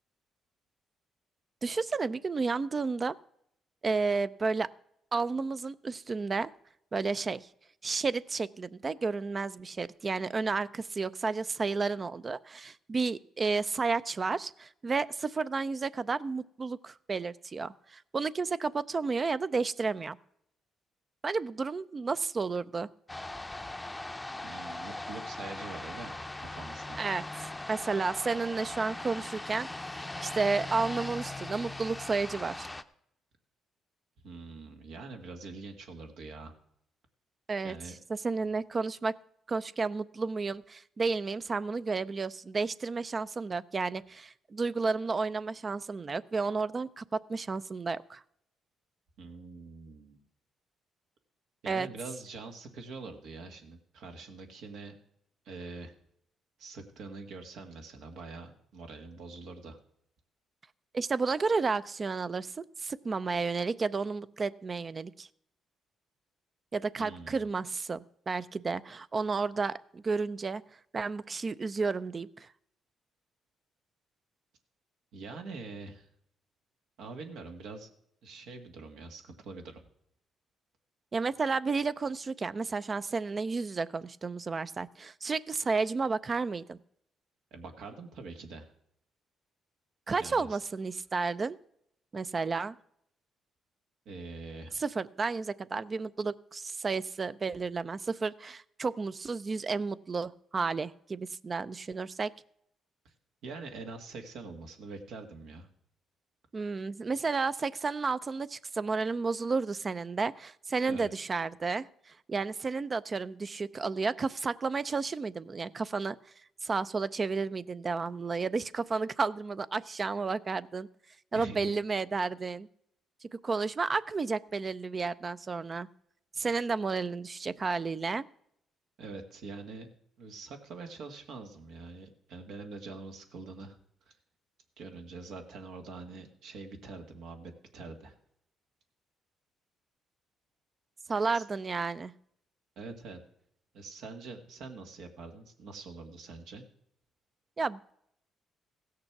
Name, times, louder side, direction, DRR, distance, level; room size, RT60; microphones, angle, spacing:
voice 1, 1.6-3.1 3.8-4.7 5.1-6.5 6.9-7.5 7.8-20.2 21.2-22.9 27.0-27.2 27.7-32.7 37.5-37.7 38.1-39.2 39.5-48.2 51.7-51.9 60.9-65.3 66.7-70.6 70.9-72.5 81.1-86.8 90.1-91.6 92.1-92.8 94.8-102.3 106.5-116.2 116.6-120.9 121.3-122.7 123.2-125.9 126.4-128.2 141.1-142.1 147.6-147.9, right 4 dB, 35° right, 16 dB, 0.5 m, -32 dB
sound 1, 23.1-32.8, left 2 dB, 15° left, 0.6 m, -40 dB
voice 2, 24.4-27.0 34.2-36.5 37.6-37.9 49.2-50.2 51.6-54.9 55.5-55.9 56.6-59.8 67.0-67.5 75.1-76.1 77.0-77.9 78.2-79.8 87.5-88.7 90.1-90.6 94.1-94.8 103.4-105.7 110.8-111.1 121.3-121.8 126.3-126.5 129.0-133.8 134.1-134.2 134.8-138.1 141.3-141.4 142.8-143.2 143.7-146.7, right 3 dB, 80° right, 5 dB, 1.7 m, -44 dB
16.0 x 6.7 x 5.9 m, 0.72 s
cardioid pair, 90°, 0 cm